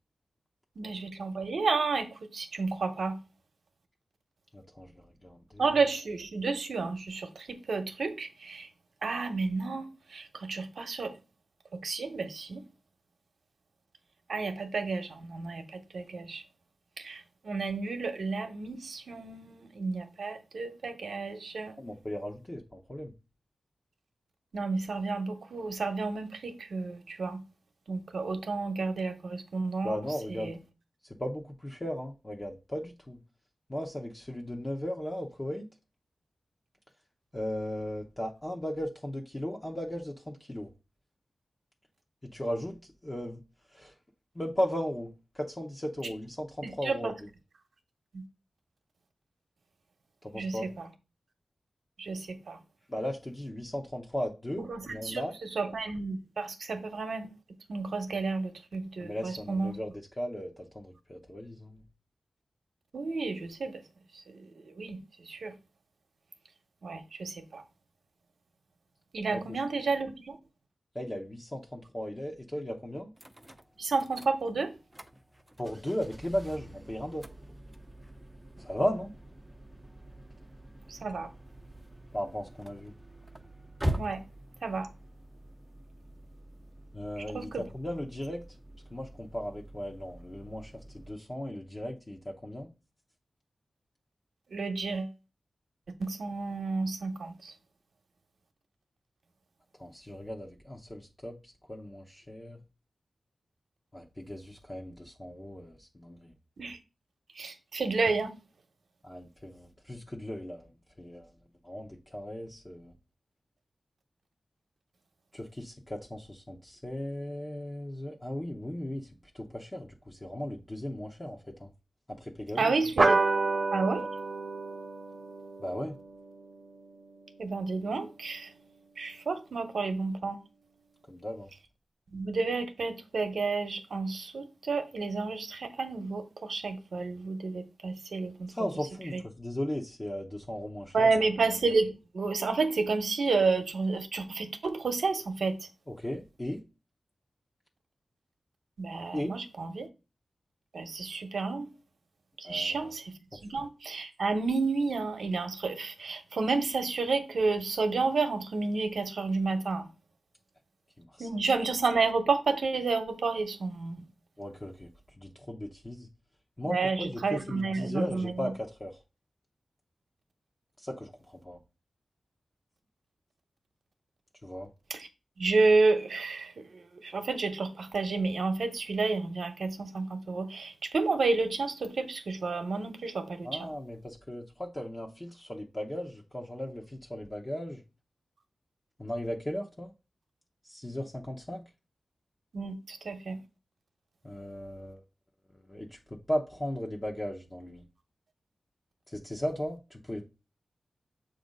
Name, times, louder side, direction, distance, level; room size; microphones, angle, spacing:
voice 1, 0.8-3.2 5.6-8.7 9.0-11.2 11.7-12.6 14.3-16.4 17.0-21.7 24.5-27.4 27.9-30.0 30.3-30.6 46.0-46.1 46.6-47.1 48.1-48.2 50.3-50.9 52.0-52.6 54.6-57.3 57.7-59.8 62.9-63.8 64.1-65.5 66.8-67.6 69.1-70.4 73.8-74.7 80.9-81.3 84.0-84.2 84.6-84.9 87.2-87.7 94.5-95.1 96.0-97.5 106.6-106.8 107.3-108.3 122.6-123.2 123.7-124.1 127.4-128.5 129.0-130.4 132.1-138.5 139.1-139.2 140.9-145.7 148.8-149.9 150.7-151.7 152.4-159.9 161.2-164.1 166.6-168.5 174.9-175.1 175.4-183.7 192.5-193.4, right 4 dB, 80° right, 0.8 m, -31 dB
voice 2, 4.5-5.6 21.8-23.1 29.8-30.5 31.0-33.2 33.7-35.6 37.3-40.7 42.2-42.8 43.0-43.4 43.7-43.9 44.3-47.1 50.2-50.7 52.9-55.4 59.0-59.9 60.2-61.8 69.3-69.4 70.9-73.1 75.6-77.3 78.6-79.1 82.1-82.9 86.9-88.4 88.9-92.7 99.8-102.6 103.9-106.3 109.0-110.7 111.0-111.3 111.6-112.9 115.3-119.1 119.3-121.7 122.1-122.7 125.6-125.9 131.1-131.5 138.5-141.1 145.9-146.7 149.1-149.4 152.4-152.9 153.3-153.4 161.0-161.3 164.4-164.9 165.2-166.1 166.6-168.9 170.8-171.6 174.4-174.7 183.4-187.8 189.0-189.9 190.6-191.6 194.2-195.0 195.7-197.8 199.1-200.2, equal, 20° left, 0.7 m, -36 dB
sound 1, 73.2-91.1, equal, 15° right, 0.5 m, -43 dB
sound 2, 123.0-127.9, right 3 dB, 50° right, 0.8 m, -30 dB
7.0 x 2.6 x 5.2 m
wide cardioid pair, 90°, 0 cm